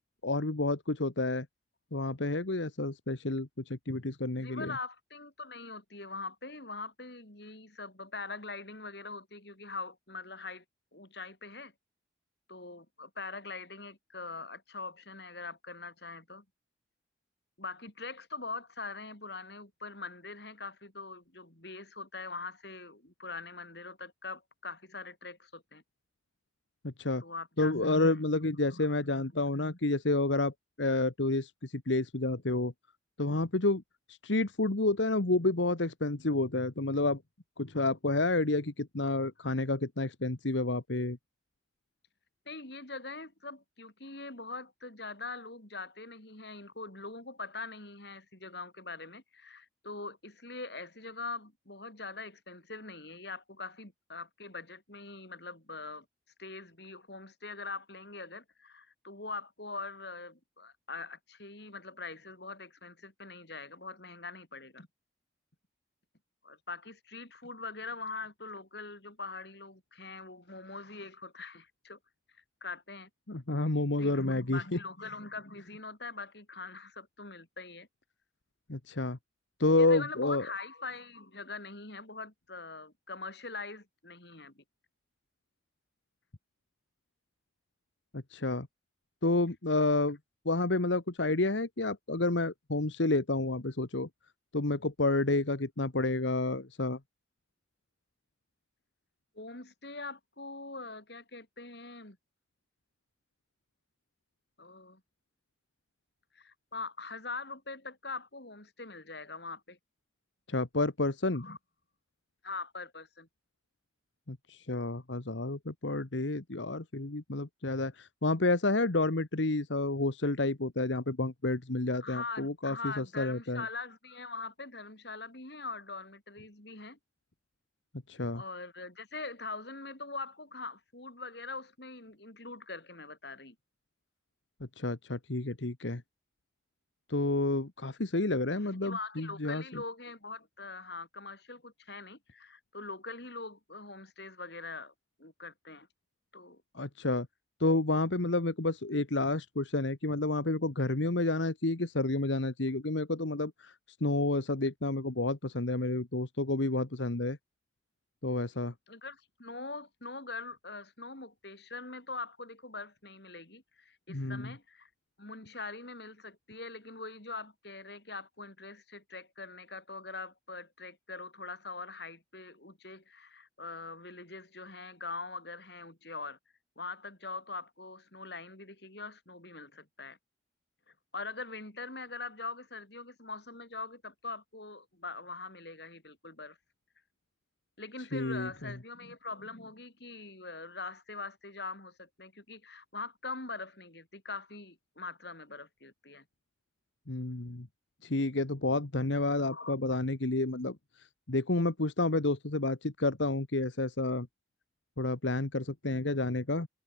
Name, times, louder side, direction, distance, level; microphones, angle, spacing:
voice 1, 0.2-1.4 1.9-4.7 26.8-27.2 27.6-30.5 30.8-32.7 33.2-33.8 34.1-37.2 37.6-41.2 73.3-74.8 78.7-79.2 79.6-80.4 88.1-88.7 89.2-90.2 90.4-94.1 94.5-97.0 110.5-111.4 114.3-123.6 128.1-128.4 134.8-136.0 137.1-139.6 146.7-147.3 147.6-153.7 154.0-157.4 158.2-158.7 164.1-164.5 188.1-188.5 197.1-197.7 198.0-200.8 201.3-204.3 205.0-206.7, left 2 dB, 85° left, 1.5 m, -30 dB
voice 2, 4.3-10.6 10.9-11.7 12.5-16.4 17.6-25.8 27.2-29.8 42.5-56.1 56.4-64.9 66.4-72.0 72.6-73.1 74.0-77.9 79.6-84.6 99.3-102.2 104.6-105.0 106.3-109.8 111.3-111.6 112.4-113.3 122.0-127.0 128.3-133.6 138.6-144.9 145.2-145.9 146.3-146.6 158.9-164.9 165.2-176.4 176.8-180.2 181.1-186.6 187.8-196.2 199.2-199.7, left 3 dB, 65° left, 4.4 m, -43 dB
head